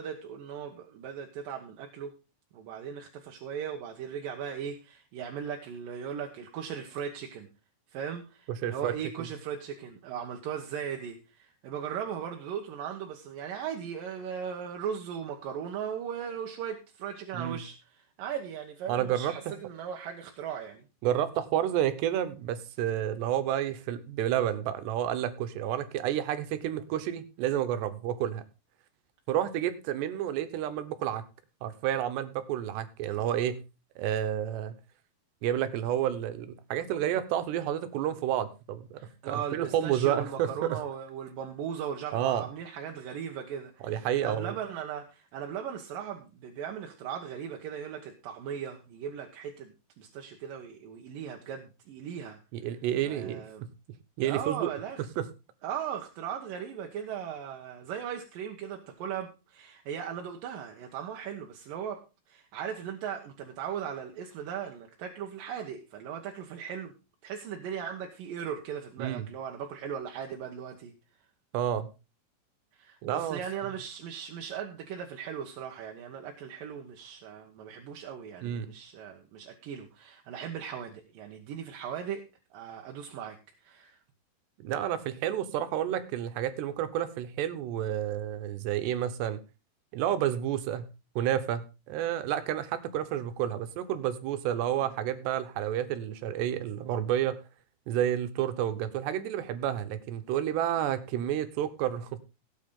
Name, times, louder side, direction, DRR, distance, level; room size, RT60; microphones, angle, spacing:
voice 1, 0.0-2.1 2.5-7.5 7.9-20.8 39.0-52.4 53.1-53.7 54.2-55.1 55.6-62.0 62.3-66.9 67.2-70.9 72.8-82.2 82.5-84.0, right 8 dB, 65° right, 2 dB, 2.6 m, -38 dB
voice 2, 8.5-9.3 17.3-17.6 18.9-19.5 21.0-28.4 29.3-31.2 31.6-33.6 34.0-34.8 35.4-39.0 39.3-40.8 42.1-42.5 43.8-44.6 52.5-53.7 54.2-54.7 55.2-55.3 69.0-69.2 71.5-71.9 73.0-73.4 78.4-78.7 84.6-89.4 89.9-90.9 91.2-97.4 97.9-102.2, right 11 dB, 85° right, 10 dB, 3.3 m, -30 dB
17.0 x 8.9 x 3.8 m, 0.30 s
omnidirectional pair, 4.8 m